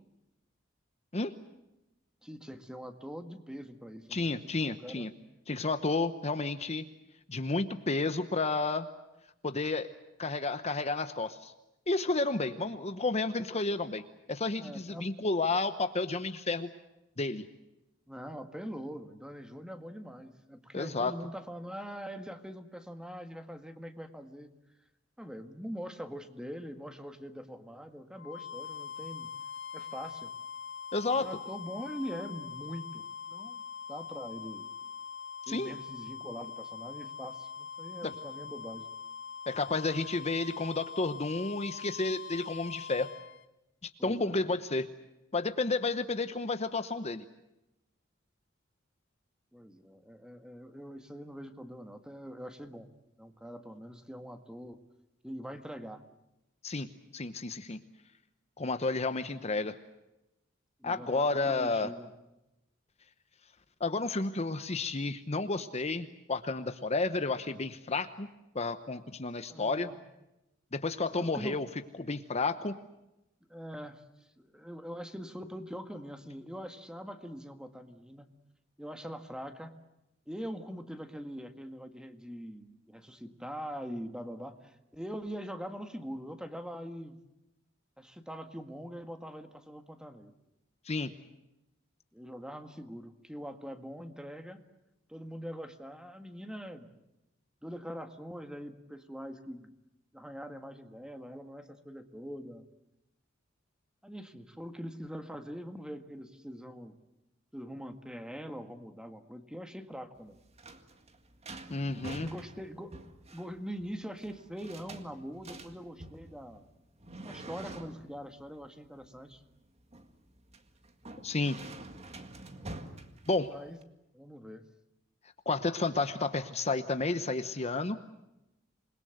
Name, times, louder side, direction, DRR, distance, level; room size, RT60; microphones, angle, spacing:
voice 1, 2.2-5.1 14.5-15.1 18.1-24.5 25.2-29.3 29.7-30.3 31.1-33.6 33.9-34.7 35.5-38.9 44.0-44.4 49.5-52.9 53.2-54.8 55.2-56.0 60.8-62.1 69.5-70.0 71.2-71.6 73.5-74.0 74.4-78.3 78.8-79.7 80.2-87.2 88.0-90.3 92.1-94.6 95.1-96.9 97.6-99.7 100.1-102.7 104.0-106.9 107.5-110.4 112.2-113.0 113.3-116.7 117.2-119.4 123.5-123.8 124.1-124.6, equal, 5° right, 8 dB, 1.8 m, -43 dB
voice 2, 4.1-5.1 5.5-6.8 7.3-8.9 9.4-9.9 10.2-11.5 11.9-14.0 14.3-16.7 17.2-17.4 20.7-21.1 30.9-31.3 35.5-35.7 38.0-38.1 39.5-43.1 43.8-44.9 45.3-47.2 56.6-56.9 57.1-57.8 58.6-59.8 60.8-61.9 63.8-68.3 68.5-69.9 70.7-71.7 72.0-72.7 90.8-91.1 111.7-112.3 121.2-121.6 123.3-123.5 125.5-128.0, left 3 dB, 35° left, 10 dB, 1.0 m, -31 dB
sound 1, 28.1-43.4, left 6 dB, 65° left, 1.5 m, -43 dB
sound 2, 110.2-123.8, right 2 dB, 35° right, 2.0 m, -48 dB
27.5 x 21.5 x 7.9 m, 0.92 s
head